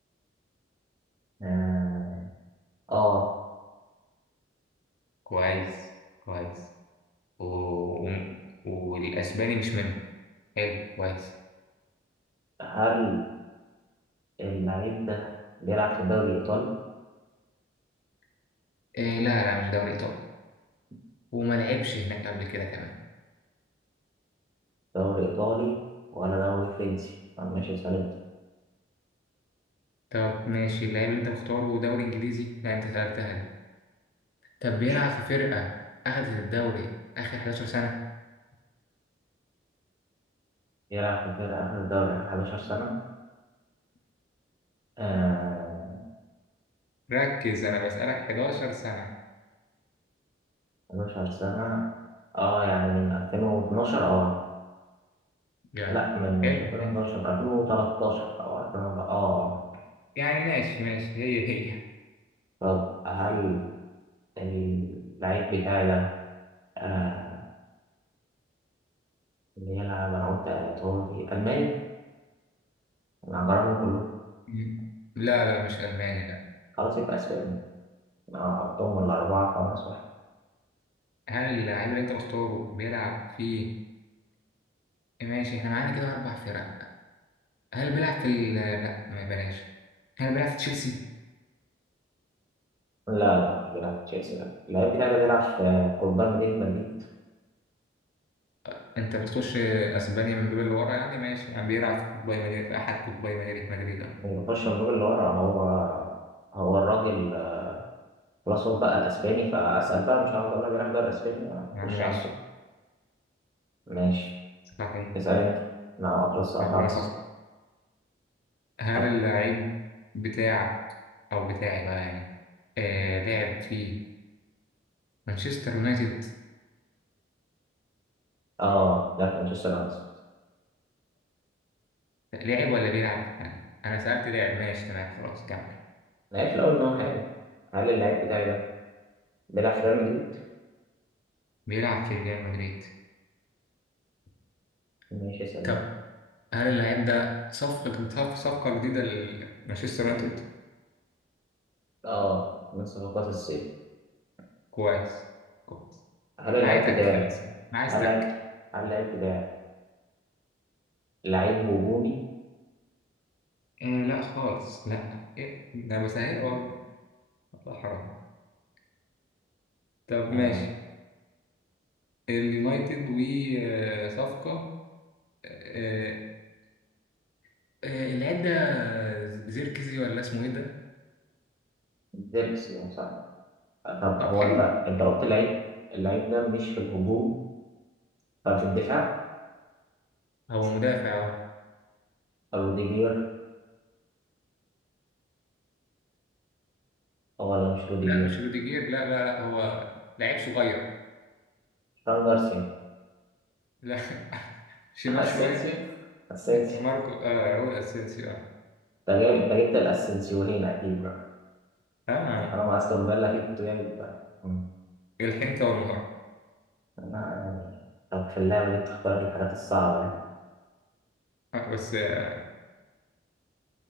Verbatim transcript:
آه. اه. كويس كويس. و... و... والاسباني مش منهم. حلو كويس. هل اللعيب ده بيلعب في الدوري الإيطالي؟ إيه لا لا مش دوري ايطالي، وما لعبش هناك قبل كده كمان. دوري إيطالي وأنا دوري فرنسي، طب ماشي اسأل أنت. طب ماشي، اللعيب اللي انت مختاره دوري انجليزي؟ لا انت سألتها دي. طب بيلعب في فرقة اخذت الدوري اخر حداشر سنة؟ بيلعب في فرقة في الدوري آخر حداشر سنة؟ آه. ركز انا بسألك حداشر سنة. حداشر سنة. اه يعني من ألفين واتناشر اه. لا جامد. من مش حلو. ألفين واتناشر، ألفين وتلتاشر او ألفين اه. يعني ماشي ماشي، هي هي. طب هل اللعيب بتاعي ده آه اللي يلعب، انا قلت ايطالي الماني، انا هجربهم كلهم. لا لا مش ألماني لا. خلاص يبقى اسباني، انا هحطهم من الاربعه خلاص واحد. هل اللاعب اللي انت مختاره بيلعب في، ماشي احنا معانا كده اربع فرق، هل بيلعب في ال... لا ما بلاش، هل بيلعب في تشيلسي؟ لا لا مش بيلعب في تشيلسي، لا اللعيب بتاعي ده بيلعب في قضبان مدينه مدريد. انت بتخش اسبانيا من الباب اللي ورا يعني، ماشي يعني بيلعب في قطبي مدينة، في احد قطبي مدينة مدريد اه. بيخش من الباب اللي ورا، هو هو الراجل خلاص هو بقى الاسباني، فاسال بقى مش هقعد اقول لك بيلعب الدوري الاسباني، خش على ماشي. السؤال. ماشي. صحيح. اسال انت. لا خلاص خلاص. خلاص. هل اللعيب بتاعك او بتاعي بقى يعني آه لعب في مانشستر يونايتد؟ اه لا مانشستر يونايتد. لعب ولا بيلعب يعني؟ انا سألت لعب، ماشي تمام خلاص كمل. لعيب في الاول ان هو حلو. هل اللعيب بتاعي ده بيلعب في ريال مدريد؟ بيلعب في ريال مدريد. ماشي اسال انت. طب هل اللعيب ده صفقة صف- صفقة جديدة لمانشستر يونايتد؟ اه من صفقات الصيف. كويس كويس. هل اللعيب حياتك بتاعي عايز هل اللعيب تك. هل اللعيب بتاعي لعيب هجومي؟ إيه لا خالص لا. إيه ده بسهل والله، والله حرام. طب ماشي. آه. اليونايتد وصفقة، اللعيب ده زيركزي ولا اسمه ايه ده؟ زيركسي يعني صح. طب طب هو انت حلو. انت قلت لعيب، اللعيب ده مش في الهجوم، طب في الدفاع. هو مدافع اهو. روديجير. هو ولا مش لا مش روديجير؟ روديجير، لا لا لا هو لعيب صغير. فران جارسيا. لا شمال اسينسيو. شوية. اسينسيو. ماركو اه راؤول اسينسيو اه. انت جايب- انت جبت الاسينسيولين اكيد بقى. يعني اه طالما استون فيلا اكيد كنت جايب بقى. مم. الحنكة والمهارة. أنا يعني طب في اللعبة دي بتختار الحاجات الصعبة يعني. آه بس آه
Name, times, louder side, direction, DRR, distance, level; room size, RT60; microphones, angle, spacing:
voice 1, 1.4-2.3 2.9-3.3 12.6-13.2 14.4-15.3 15.6-16.7 24.9-25.8 26.1-28.1 34.9-35.0 40.9-42.9 45.0-46.0 50.9-51.8 52.3-54.4 55.9-59.6 62.6-63.6 64.4-66.1 66.8-67.4 69.6-71.7 73.3-74.0 76.8-77.6 78.3-80.0 93.1-96.9 104.2-106.1 106.5-107.8 108.5-112.2 113.9-114.3 115.1-115.6 116.0-117.0 118.9-119.0 128.6-130.0 136.3-137.2 137.7-138.6 139.5-140.3 145.1-145.8 152.0-152.4 152.7-153.7 156.4-157.3 157.9-158.2 158.7-159.5 161.2-162.2 170.3-170.6 182.1-183.2 183.8-185.6 185.9-187.4 188.4-189.1 192.5-193.2 197.4-198.4 202.1-202.7 205.1-205.8 206.4-206.8 209.1-211.2 212.5-214.2 214.4-214.7 217.0-217.7 218.1-220.2, equal, 20° right, -1 dB, 0.4 m, -27 dB
voice 2, 5.3-5.7 6.3-6.5 7.4-8.3 8.6-10.0 10.6-11.3 18.9-20.1 21.3-22.9 30.1-33.5 34.6-35.7 36.0-36.9 37.2-38.0 47.1-49.1 55.7-56.0 56.4-57.0 60.2-61.8 74.5-74.8 75.2-76.4 81.3-83.7 85.2-86.7 87.7-89.6 90.2-91.0 98.6-104.2 111.7-112.3 114.8-115.1 116.6-117.1 118.8-119.7 120.1-120.7 121.3-122.3 122.8-124.0 125.3-126.3 132.3-133.6 133.8-135.6 141.7-142.8 145.6-145.8 146.5-150.3 154.7-155.2 155.7-155.8 156.6-156.9 157.7-158.1 163.8-165.1 165.4-166.7 167.7-168.1 170.1-170.7 172.3-174.7 175.4-176.2 177.8-180.7 184.2-184.7 190.5-191.4 198.0-199.9 200.2-200.8 203.8-204.5 205.0-205.6 206.5-208.4 212.1-212.5 215.2-216.0 221.5-222.5, left 3 dB, 55° left, 3 dB, 0.4 m, -29 dB
3.7 x 2.2 x 3.6 m, 1.2 s
head